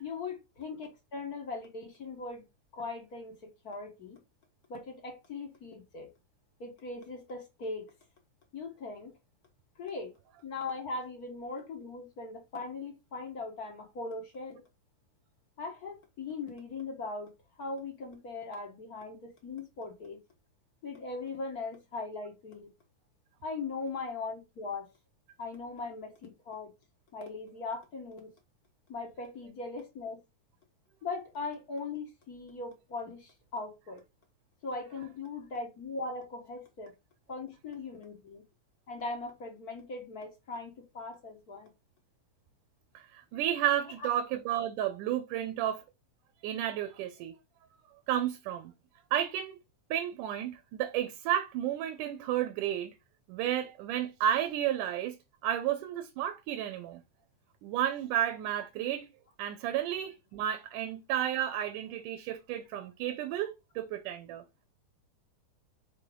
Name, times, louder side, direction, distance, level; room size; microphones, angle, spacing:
voice 1, 0.0-2.4 2.7-4.2 4.7-6.1 6.6-7.9 8.5-9.1 9.8-10.1 10.4-14.6 15.6-17.3 17.6-20.2 20.8-22.7 23.4-24.9 25.4-26.7 27.1-28.3 28.9-30.2 31.0-34.0 34.6-36.9 37.3-38.4 38.9-41.7 44.0-44.1, left 3 dB, 40° left, 1.4 m, -39 dB
voice 2, 42.9-45.8 46.4-47.3 48.1-48.7 49.1-49.6 49.9-53.0 53.3-55.2 55.4-57.0 57.6-59.1 59.4-64.4, right 11 dB, 90° right, 2.3 m, -32 dB
5.9 x 4.4 x 3.7 m
omnidirectional pair, 3.5 m